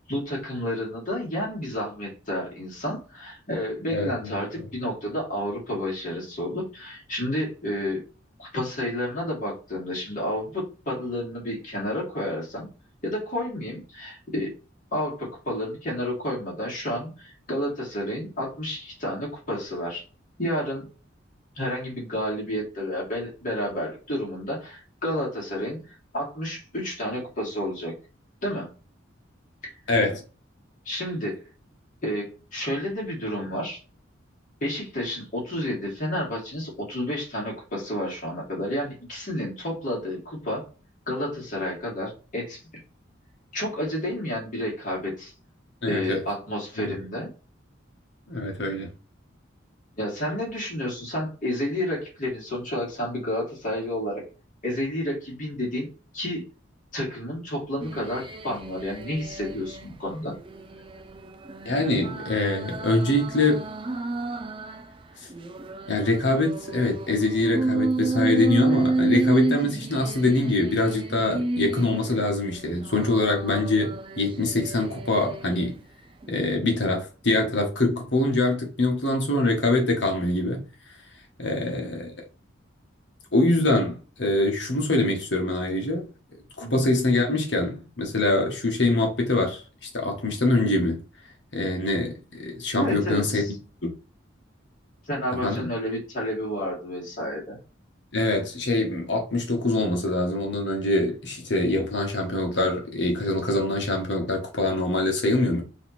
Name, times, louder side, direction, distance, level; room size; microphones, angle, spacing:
voice 1, 0.1-8.0 8.4-12.7 13.0-14.5 14.9-20.0 20.4-20.9 21.6-27.9 28.4-28.7 30.9-31.4 32.0-33.8 34.6-40.7 41.1-42.6 43.5-45.3 45.8-47.3 50.0-54.2 54.6-55.9 56.1-56.4 56.9-60.4 86.6-86.8 92.7-93.4 95.1-97.6, left 1 dB, 40° left, 2.3 m, -30 dB
voice 2, 3.9-4.7 29.9-30.2 45.8-46.2 46.8-47.0 48.3-48.9 61.6-63.6 65.9-75.8 76.3-80.6 81.4-82.1 83.3-86.1 86.6-89.6 89.9-91.0 91.5-93.4 93.8-93.9 95.4-95.7 98.1-105.6, left 2 dB, 60° left, 1.4 m, -24 dB
sound 1, 57.8-59.9 60.3-64.8 65.3-72.3 72.8-75.7 76.2-76.5, right 3 dB, 25° right, 0.4 m, -30 dB
4.1 x 3.0 x 4.2 m
head